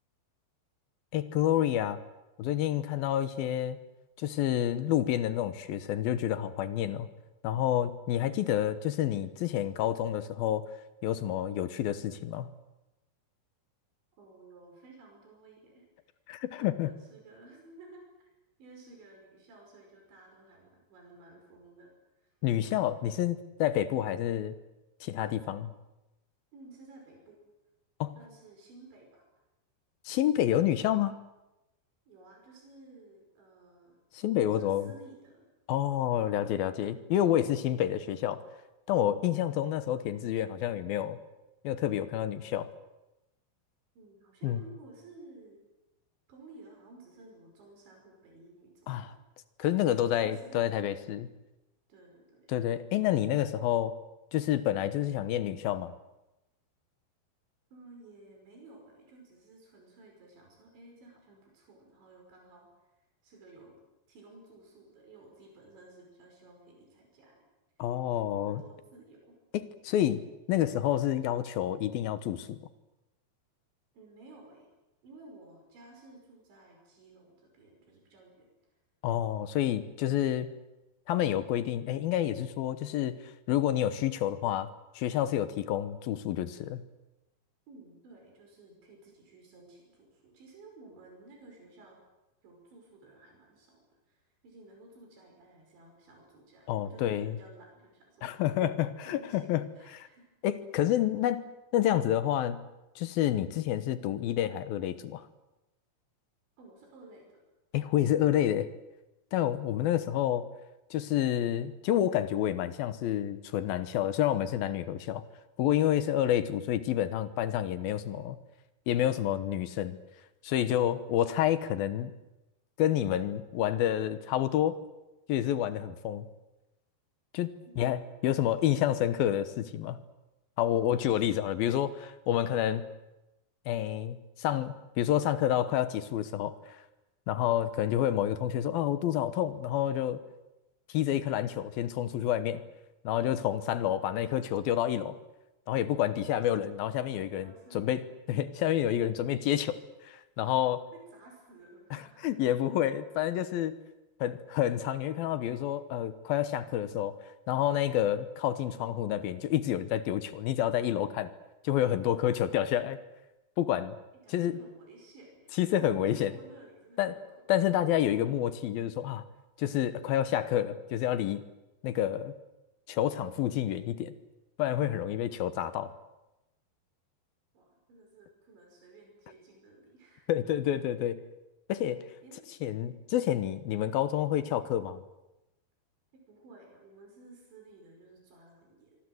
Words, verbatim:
哎，Gloria，我最近看到一些就是路边的那种学生，就觉得好怀念哦。然后你还记得，就是你之前高中的时候有什么有趣的事情吗？哦，有非常多耶，因为是个因为是个女校，所以就大家都还蛮玩的蛮疯的。女校，你是在北部还是其他地方？嗯，是在北部，那哦，是新北吧？新北有女校吗？有啊，就是呃，新北我怎算私么？立的。哦，了解了解，因为我也是新北的学校，但我印象中那时候填志愿好像也没有没有特别有看到女校。嗯，好像如嗯。果是公立的，好像只剩什么中山或北一女这种。啊，可是那个都如果在都在台北是市。对对对，对对，哎，那你那个时候就是本来就是想念女校吗？嗯，也没有诶，就只是纯粹的想说，诶，这好像不错，然后又刚好是个有提供住宿的，因为我自己本身是比较希望可以离开家里，有更多哦，自由。哎，所以那个时候是要求一定要住宿哦。嗯，没有诶，因为我家是住在基隆这边，就是比较远。哦，所以就是他们有规定，哎，应该也是说，就是如果你有需求的话，学校是有提供住宿就是了。嗯，对，就是可以自己去申请住宿。其实我们那个学校有住宿的人还蛮少的，毕竟能够住家里，大家还是要想要住家里。我哦，就个人比较对。懒，就想说住一下。哎，可是那那这样子的话，就是你之前是读一类还二类组啊？哦，我是二类的。哎，我也是二类的诶，但我们那个时候就是，其实我感觉我也蛮像是纯男校的，虽然我们是男女合校，不过因为是二类组，所以基本上班上也没有什么，也没有什么女生，所以就我猜可能跟你们玩的差不多，就也是玩的很疯。就你还有什么印象深刻的事情吗？好，我我举个例子好了，比如说我们可能，诶，上，比如说上课到快要结束的时候，然后可能就会某一个同学说，哦，我肚子好痛，然后就提着一颗篮球先冲出去外面，然后就从三楼把那一颗球丢到一楼，然后也不管底下有没有人，然后下面有一个人准备，对，下面有一个人准备接球，然后 被砸死了吧？也不会，反正就是很很长，你会看到，比如说呃快要下课的时候，然后那个靠近窗户那边就一直有人在丢球，你只要在一楼看，就会有很多颗球掉下来，不管哎，其实这样很危险哎，其实很危险，丢那里真的但很危险。但是大家有一个默契，就是说啊，就是快要下课了，就是要离那个球场附近远一点，不然会很容易被球砸到。哇，真的是不能随便接近那里。对对对对对，而且之哎前之前你你们高中会翘课吗？哎，不会，我们是私立的，就是抓得很严。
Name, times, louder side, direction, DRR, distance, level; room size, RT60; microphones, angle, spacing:
voice 1, 1.1-2.0 2.4-3.8 4.2-7.1 7.4-10.7 11.0-12.5 16.3-16.9 22.4-24.6 25.0-25.7 28.0-28.1 30.1-31.1 34.1-34.9 35.7-38.4 38.9-41.2 41.6-42.7 44.4-44.6 48.9-49.1 49.6-51.3 52.5-54.0 54.3-55.9 67.8-68.6 69.5-70.2 70.5-72.6 79.0-80.5 81.1-83.2 83.5-86.8 96.7-97.4 98.2-99.6 100.4-101.5 101.7-102.6 103.0-105.3 107.7-108.7 109.3-110.5 110.9-115.2 115.6-118.4 118.9-120.0 120.4-122.1 122.8-124.8 125.3-126.3 127.3-130.0 130.6-132.9 133.7-136.8 137.3-140.2 140.9-142.6 143.0-145.2 145.7-148.0 148.3-149.8 150.0-150.8 151.9-153.8 154.2-157.2 157.5-161.3 161.6-163.0 163.6-164.0 164.3-164.5 165.6-166.3 167.0-167.2 167.5-169.2 169.6-171.4 171.8-172.3 172.9-174.1 174.6-175.9 180.3-181.2 181.7-182.0 182.6-185.0, left 11 dB, 70° left, 12 dB, 2.6 m, -29 dB
voice 2, 14.2-15.9 16.6-18.3 18.6-21.9 22.2-22.3 26.5-27.4 28.1-29.2 32.1-33.9 34.6-35.5 44.0-45.6 46.3-49.2 50.2-50.8 51.9-52.5 57.7-62.7 63.2-63.8 64.1-67.4 68.5-69.4 73.9-74.7 75.0-78.5 80.0-80.1 87.7-92.0 92.4-100.3 106.6-107.4 127.7-128.1 147.4-148.0 150.9-152.4 164.1-167.3 177.5-180.3 182.2-182.5 186.1-189.0, right 2 dB, 90° right, 1 dB, 7.8 m, -54 dB
25.5 x 24.0 x 8.0 m, 0.98 s
omnidirectional pair, 5.1 m